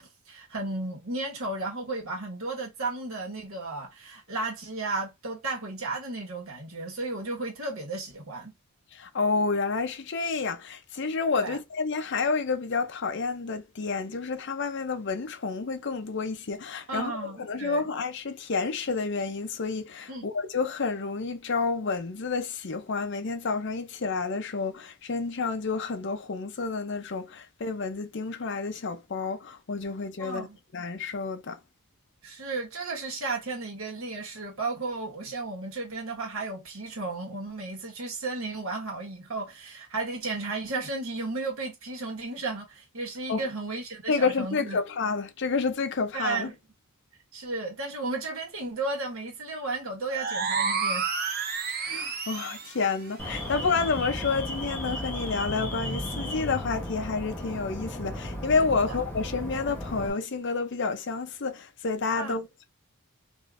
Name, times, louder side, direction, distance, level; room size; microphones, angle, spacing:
voice 1, 0.0-8.5 11.4-11.6 16.9-17.8 20.1-20.3 30.2-30.6 32.2-44.8 46.1-46.5 47.3-51.1 62.2-62.4, right 3 dB, 70° right, 1.4 m, -34 dB
voice 2, 9.0-30.5 30.7-31.6 43.3-43.5 44.1-46.5 51.7-62.6, left 4 dB, 55° left, 0.6 m, -29 dB
sound 1, 50.1-52.8, right 5 dB, 45° right, 0.7 m, -30 dB
Alarm, 53.2-60.1, left 1 dB, 10° left, 0.9 m, -35 dB
3.6 x 2.7 x 2.5 m
head